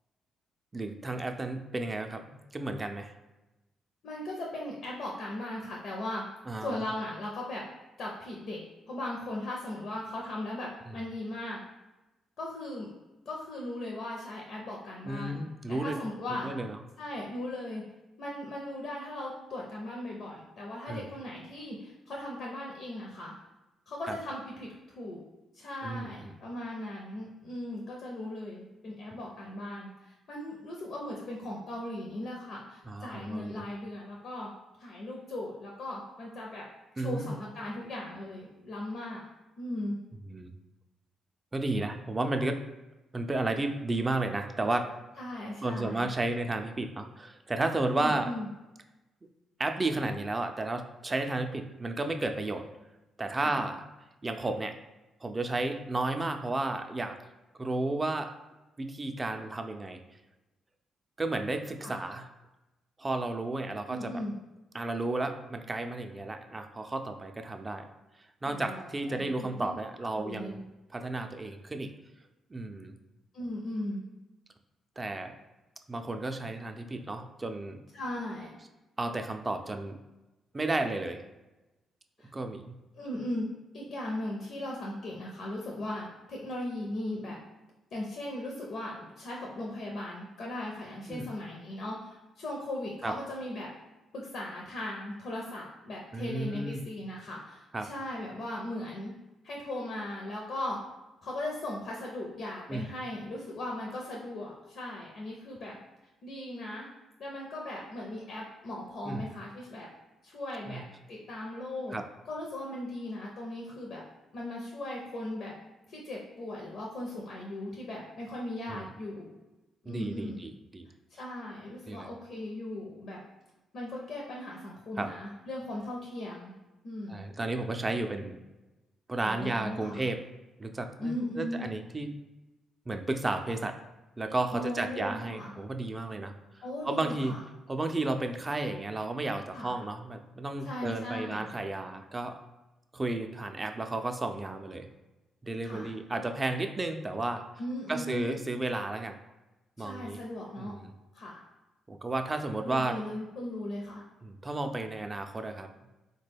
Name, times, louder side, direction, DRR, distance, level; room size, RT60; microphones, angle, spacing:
voice 1, 0.7-2.2 2.5-3.1 6.5-6.8 15.0-16.0 16.4-16.8 20.9-21.1 24.1-24.2 25.8-26.3 32.9-33.7 37.0-37.3 40.3-40.5 41.5-42.6 43.1-44.9 45.6-48.3 49.6-52.7 53.2-53.9 54.2-54.7 55.2-57.2 57.6-58.3 58.8-60.0 61.2-62.3 63.0-64.2 64.7-67.9 68.4-70.6 70.9-71.9 72.5-73.0 75.0-75.3 75.9-77.8 79.0-80.0 80.5-81.2 82.3-82.8 91.1-91.3 93.0-93.1 96.1-96.8 97.7-97.9 102.7-102.9 109.0-109.2 110.7-110.8 111.9-112.0 118.7-118.9 119.9-120.8 121.9-122.1 125.0-125.1 127.1-128.4 129.1-130.2 130.6-132.1 132.9-133.8 134.2-137.4 137.7-142.4 142.9-144.9 145.4-147.4 147.9-149.2 149.8-150.2 150.6-150.9 151.9-153.0 154.2-155.7, right 2 dB, 30° right, 6 dB, 0.4 m, -33 dB
voice 2, 4.0-6.2 6.6-7.6 8.0-11.6 12.4-12.9 13.3-15.4 15.7-16.5 17.0-17.8 18.2-23.3 23.9-24.7 24.9-25.2 25.5-34.5 34.8-36.6 37.0-39.3 39.6-40.0 45.2-46.1 48.0-48.5 53.4-53.6 61.8-62.1 63.9-64.3 68.4-69.7 70.2-70.6 73.3-74.0 77.9-78.5 82.2-82.3 83.0-87.4 87.9-93.7 94.1-99.1 99.4-100.8 101.2-105.8 106.2-106.9 107.2-109.9 110.2-112.0 112.3-114.0 114.3-115.6 115.9-119.3 119.8-120.5 121.1-123.2 123.7-126.5 126.8-127.2 129.2-130.0 131.0-131.7 134.5-135.5 136.6-137.4 139.5-139.8 140.6-141.4 145.6-145.9 147.6-148.4 149.8-150.7 151.1-151.4 152.6-154.0, left 1 dB, 65° left, -2 dB, 0.5 m, -38 dB
3.5 x 2.2 x 3.3 m, 1.0 s
supercardioid pair, 55°, 0 cm